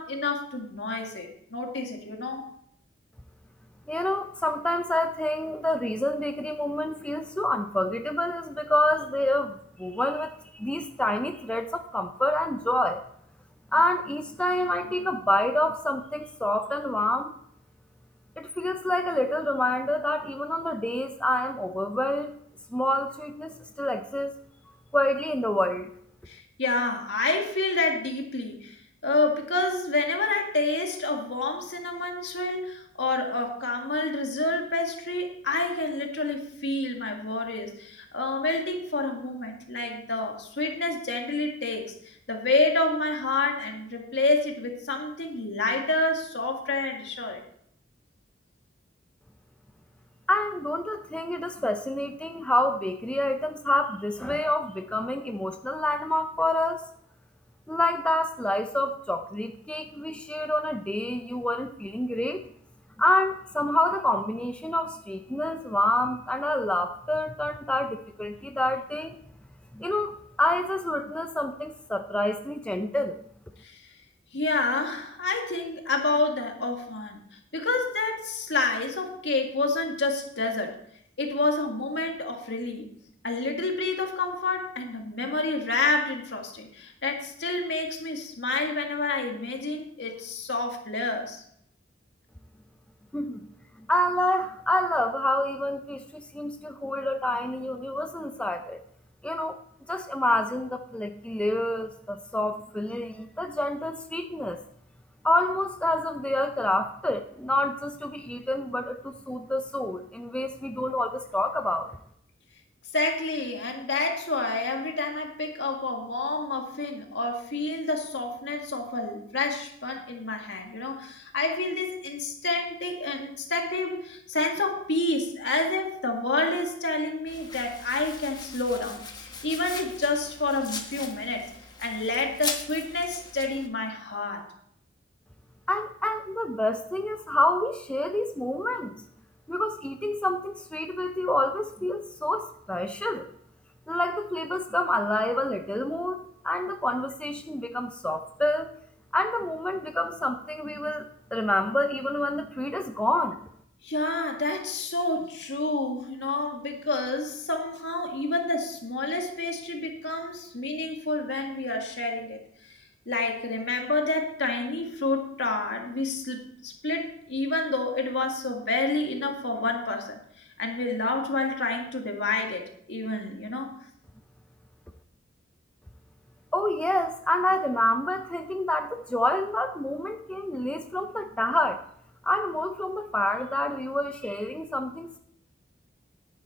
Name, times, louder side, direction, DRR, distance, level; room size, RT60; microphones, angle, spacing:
voice 1, 0.0-2.4 26.3-47.4 73.6-73.8 74.3-77.2 77.5-80.7 81.2-82.9 83.2-91.4 112.9-131.5 131.8-134.5 153.8-162.4 162.7-162.8 163.1-170.2 170.6-173.7, left 2 dB, 70° left, 2 dB, 2.0 m, -28 dB
voice 2, 3.9-13.0 13.7-17.4 18.4-22.4 22.7-24.3 24.9-25.9 50.3-56.9 57.7-62.5 63.0-69.2 69.7-73.2 93.1-93.5 93.8-98.8 99.2-99.6 99.9-104.6 105.2-111.9 135.7-139.0 139.5-143.3 143.9-148.7 149.1-153.4 176.5-181.8 182.2-185.2, left 1 dB, 5° left, 6 dB, 0.5 m, -27 dB
Domestic sounds home sounds, 127.3-133.7, left 4 dB, 25° left, 1.2 m, -39 dB
11.0 x 9.5 x 4.3 m, 0.67 s
head